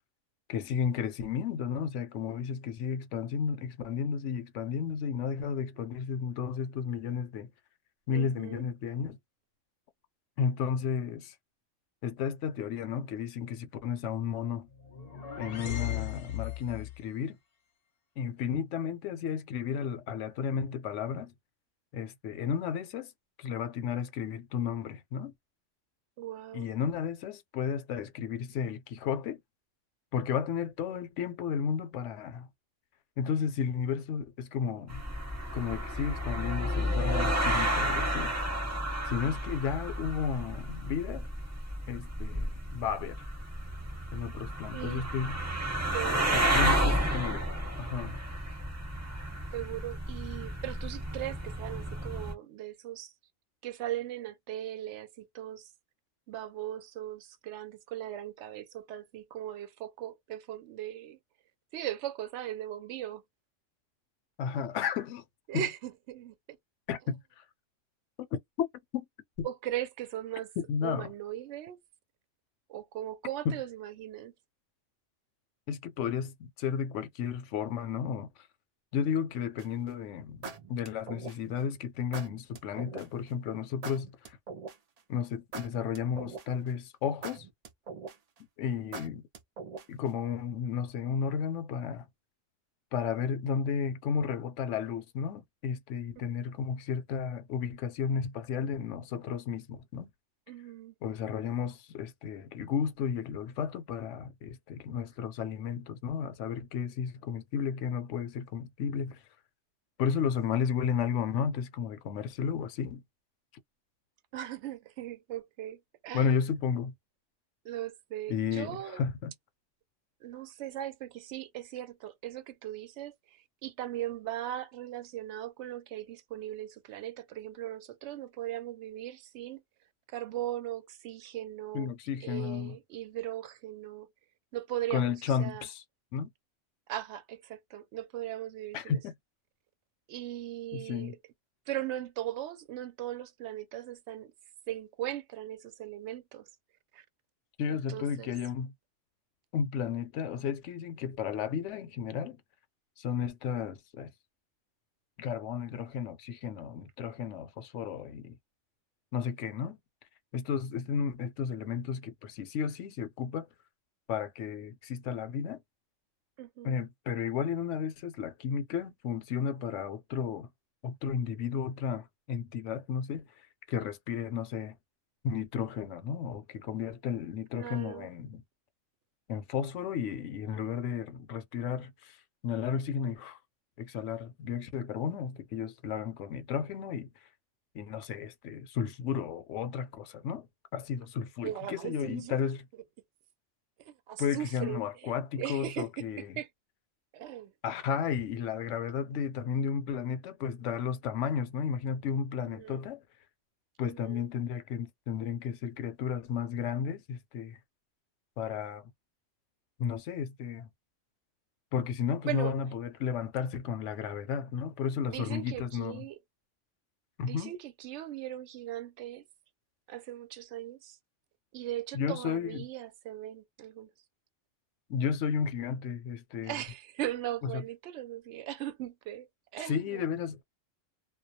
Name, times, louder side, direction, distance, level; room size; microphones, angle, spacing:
voice 1, 0.5-7.5 8.1-9.2 10.4-11.3 12.0-14.7 15.4-17.4 18.2-21.3 21.9-23.1 23.4-25.3 26.5-29.4 30.1-32.5 33.2-35.0 35.5-38.4 39.1-41.3 41.9-43.2 44.1-45.4 46.3-47.5 47.8-48.2 64.4-65.2 65.5-65.6 66.9-67.2 68.3-68.7 68.9-69.1 69.4-69.5 70.7-71.1 73.4-73.5 75.7-78.3 78.9-84.4 85.1-87.5 88.6-89.2 89.9-92.1 92.9-100.1 101.0-109.2 110.0-113.0 116.1-116.9 118.3-119.3 131.7-132.8 134.9-135.8 136.1-136.3 138.7-139.1 140.7-141.2 147.6-148.7 149.5-152.4 153.0-154.1 155.2-158.4 159.1-159.8 160.3-163.5 164.1-165.6 166.6-170.5 170.8-173.2 173.7-174.8 175.2-178.4 179.3-182.2 182.4-183.4 183.8-187.1 187.7-190.5 190.7-192.6 194.2-196.3 197.6-203.0 203.8-207.6 208.4-208.9 209.8-210.7 211.7-216.1 217.2-217.5 221.9-222.6 224.9-226.6 227.4-227.6 229.7-230.4, left 7 dB, 75° left, 0.9 m, -33 dB
voice 2, 8.1-8.6 26.2-26.7 44.7-45.0 45.9-46.5 49.5-53.1 53.6-55.7 56.3-61.2 61.7-63.2 65.5-66.3 69.4-70.5 70.8-71.8 72.7-74.3 100.5-100.9 114.3-116.4 117.6-119.0 120.2-129.6 130.1-131.9 132.2-134.1 134.5-135.1 135.4-135.7 136.9-139.0 140.1-141.1 141.7-144.3 144.7-146.5 146.9-147.0 147.7-148.3 166.4-166.8 177.6-178.1 191.4-192.4 193.9-196.0 196.4-196.5 197.1-197.5 202.4-202.8 203.8-204.3 212.2-212.5 215.1-216.2 217.2-219.2 219.9-221.0 221.5-223.9 226.4-230.0, right 13 dB, 70° right, 0.9 m, -38 dB
sound 1, 14.7-17.0, left 10 dB, 45° left, 0.5 m, -36 dB
sound 2, 34.9-52.3, right 1 dB, 15° right, 0.9 m, -32 dB
sound 3, 79.6-79.9 80.4-81.6 82.1-83.1 83.8-85.0 85.5-86.7 87.2-88.4 88.9-90.1, right 4 dB, 55° right, 0.4 m, -42 dB
2.2 x 2.2 x 2.7 m
omnidirectional pair, 1.3 m